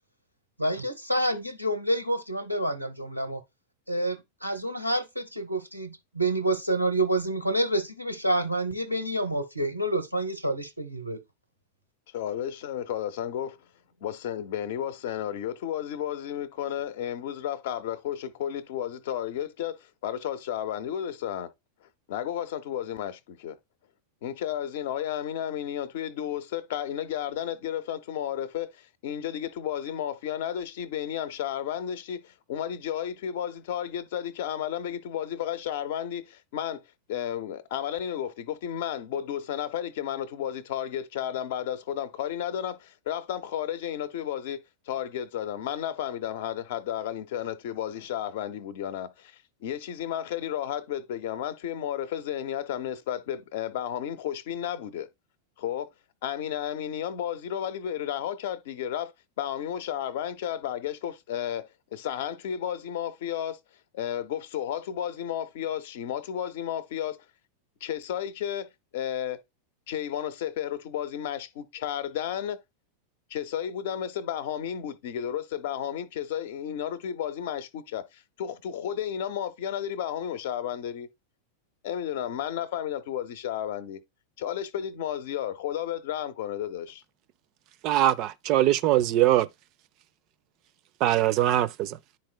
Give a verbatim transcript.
و اینکه سر یه جمله‌ای گفتی، من ببندم جمله‌مو، از اون حرفت که گفتید بنی با سناریو بازی میکنه رسیدی به شهروندی بنی یا مافیایی؟ اینو لطفاً یه چالش بگیر بگو. چالش نمیخواد، اصلا گفت با سن... بنی با سناریو تو بازی بازی میکنه. امروز رفت قبل خوش کلی تو بازی تارگت کرد، برای چالش شهروندی گذاشتن، نگو اصلا تو بازی مشکوکه. این که از این آقای امین امینیان توی دو سه ق... اینا گردنت گرفتن تو معارفه، اینجا دیگه تو بازی مافیا نداشتی، بنی هم شهروند داشتی، اومدی جایی توی بازی تارگت زدی که عملا بگی تو بازی فقط شهروندی. من عملا اینو گفتی، گفتی من با دو سه نفری که منو تو بازی تارگت کردم بعد از خودم کاری ندارم، رفتم خارج اینا توی بازی تارگت زدم. من نفهمیدم حداقل اینترنت توی بازی شهروندی بود یا نه. یه چیزی من خیلی راحت بهت بگم، من توی معارفه ذهنیتم نسبت به بهامیم خوشبین نبوده. خب امین امینیان بازی رو ولی رها کرد دیگه، رفت بهامیم رو شهروند کرد، برگشت گفت سهند توی بازی مافیاست، گفت سوها تو بازی مافیاست، شیما تو بازی مافیاست. کسایی که کیوان و سپهر رو تو بازی مشکوک کردن کسایی بودن مثل بهامین بود دیگه، درسته؟ بهامین کسایی اینا رو توی بازی مشکوک کرد. تو تو خود اینا مافیا نداری، بهامین رو شهروند داری؟ نمیدونم، من نفهمیدم تو بازی شهروندی. چالش بدید مازیار، خدا بهت رحم کنه داداش. به به، چالش مازیار بعد از من حرف بزن.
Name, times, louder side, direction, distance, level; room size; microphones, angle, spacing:
voice 1, 0.6-3.4 3.9-11.2, right 1 dB, 90° left, 0.8 m, -28 dB
voice 2, 12.1-13.6 14.0-21.5 22.1-23.6 24.2-36.8 37.1-55.1 55.6-55.9 56.2-59.1 59.4-63.6 63.9-67.2 67.8-68.7 68.9-69.4 69.9-72.6 73.3-81.1 81.8-84.0 84.4-87.0, left 10 dB, 55° left, 0.6 m, -32 dB
voice 3, 87.8-89.5 91.0-91.9, right 13 dB, 40° right, 0.4 m, -22 dB
10.5 x 4.3 x 2.2 m
figure-of-eight pair, 90°, 0 cm